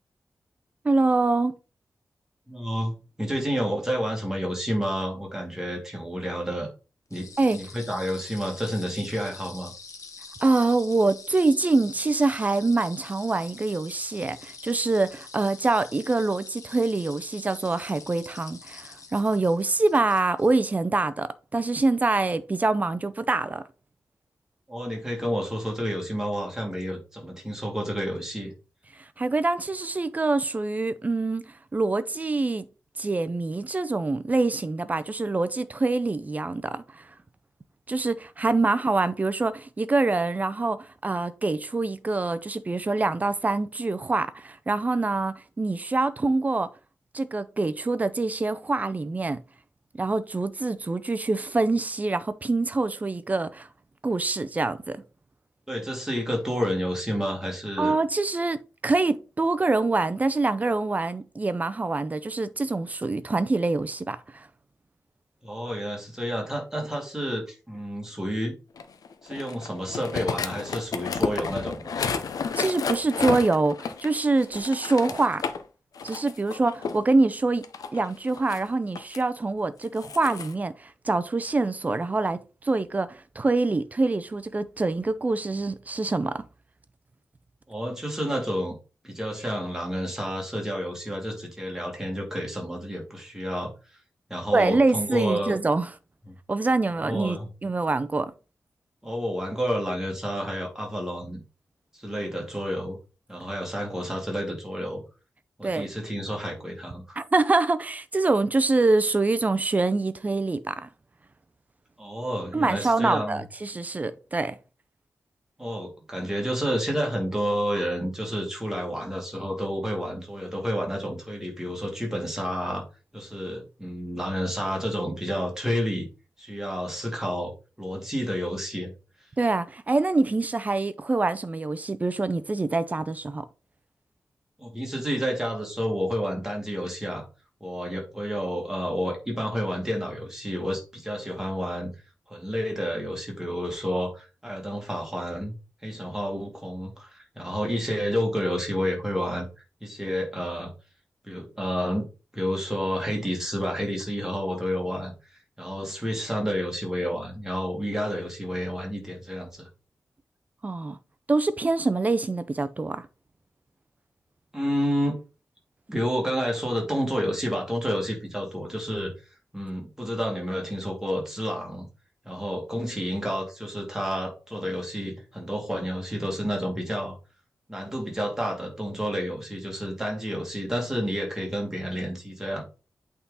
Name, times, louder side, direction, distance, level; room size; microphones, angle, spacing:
voice 1, 0.8-1.5 7.4-7.6 10.4-23.6 29.2-31.4 31.7-32.7 33.0-37.0 37.9-46.7 47.1-49.4 50.0-53.7 54.0-55.0 57.8-58.6 58.8-64.5 72.6-75.4 76.0-77.6 77.9-86.4 94.5-95.9 96.5-98.3 105.6-105.9 107.2-110.9 112.5-114.6 129.4-133.5 160.6-161.0 161.3-163.0, right 3 dB, 25° right, 0.5 m, -25 dB
voice 2, 2.5-6.7 7.1-9.7 24.7-28.5 55.7-57.9 65.4-68.6 69.2-72.2 87.7-88.8 89.0-93.7 94.3-95.6 96.3-96.4 97.0-97.5 99.0-101.4 101.9-103.0 103.3-105.0 105.6-107.2 112.0-113.4 115.6-122.8 123.1-126.1 126.4-128.9 129.2-129.3 134.6-137.2 137.6-141.9 142.3-145.5 145.8-149.5 149.8-150.7 151.2-152.1 152.3-155.1 155.6-159.7 164.5-165.2 165.9-169.1 169.5-171.9 172.3-177.2 177.7-182.6, equal, 10° right, 2.2 m, -30 dB
sound 1, 7.1-20.5, left 4 dB, 60° left, 1.3 m, -45 dB
sound 2, 68.8-75.6 76.0-77.0 77.6-79.2 79.8-80.5, left 5 dB, 90° left, 0.7 m, -32 dB
8.4 x 3.7 x 4.1 m
wide cardioid pair, 150°, 6 cm